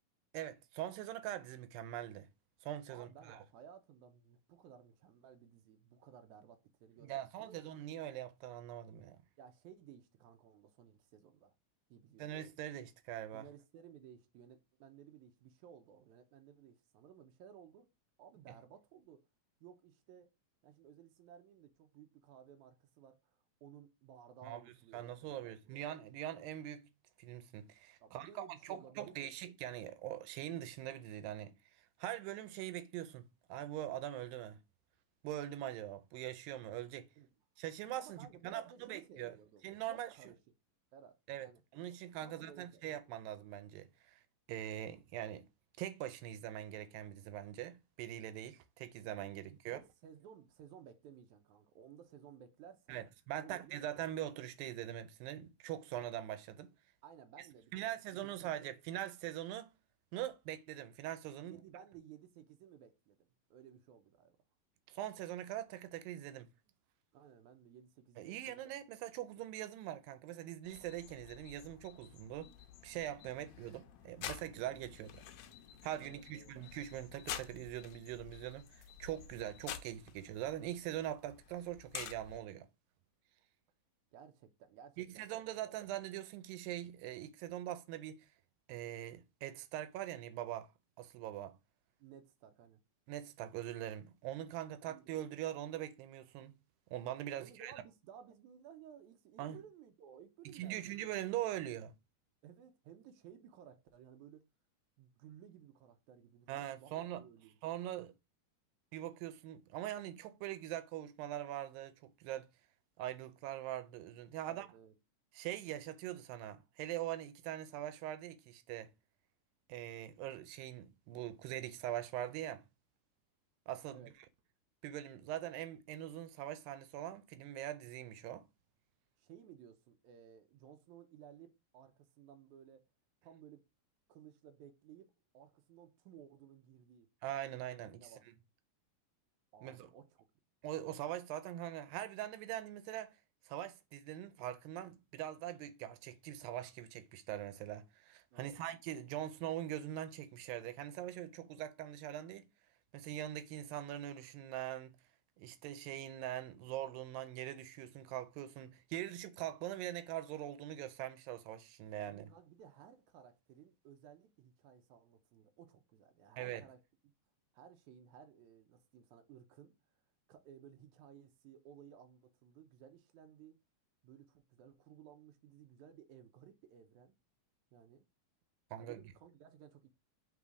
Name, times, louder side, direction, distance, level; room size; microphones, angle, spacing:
voice 1, 0.3-2.3 2.6-3.4 7.0-9.2 12.2-13.4 24.4-24.6 24.9-26.8 27.2-31.5 32.0-34.6 35.2-37.1 37.6-39.4 39.6-40.1 41.3-44.2 44.5-45.5 45.8-49.8 52.9-56.7 57.7-59.7 60.1-61.6 64.9-66.5 68.2-72.5 72.8-75.2 75.8-82.7 85.0-88.3 88.7-90.7 91.0-91.5 93.1-96.5 96.9-97.7 99.4-99.6 100.5-101.9 106.5-107.2 107.6-108.1 108.9-112.5 113.0-114.7 115.4-118.9 119.7-122.6 123.7-124.1 124.8-128.4 137.2-138.1 139.6-139.9 140.6-143.1 143.5-152.5 152.9-154.9 155.4-162.3 166.4-166.6 178.7-179.0, right 12 dB, 90° right, 2.4 m, -42 dB
voice 2, 2.9-7.6 9.4-11.5 11.9-12.4 13.3-17.9 18.2-19.2 19.6-20.3 20.6-25.9 28.0-29.3 37.2-37.3 38.0-40.4 40.9-41.6 42.2-42.8 49.4-53.1 53.4-53.9 57.0-57.7 58.1-58.5 61.4-64.4 67.1-68.6 76.0-76.5 84.1-85.3 85.6-85.8 92.0-92.8 94.9-95.1 97.4-101.2 102.4-104.5 105.0-107.6 114.4-114.9 123.9-124.1 129.2-132.9 133.2-133.7 134.1-137.1 137.5-138.2 139.5-140.2 148.3-148.5 162.1-166.8 167.5-169.7 170.3-173.6 174.0-177.1 177.7-178.1 178.7-179.9, right 9 dB, 70° right, 2.1 m, -57 dB
sound 1, 70.6-82.4, left 10 dB, 85° left, 1.6 m, -50 dB
5.5 x 3.6 x 4.8 m
omnidirectional pair, 3.9 m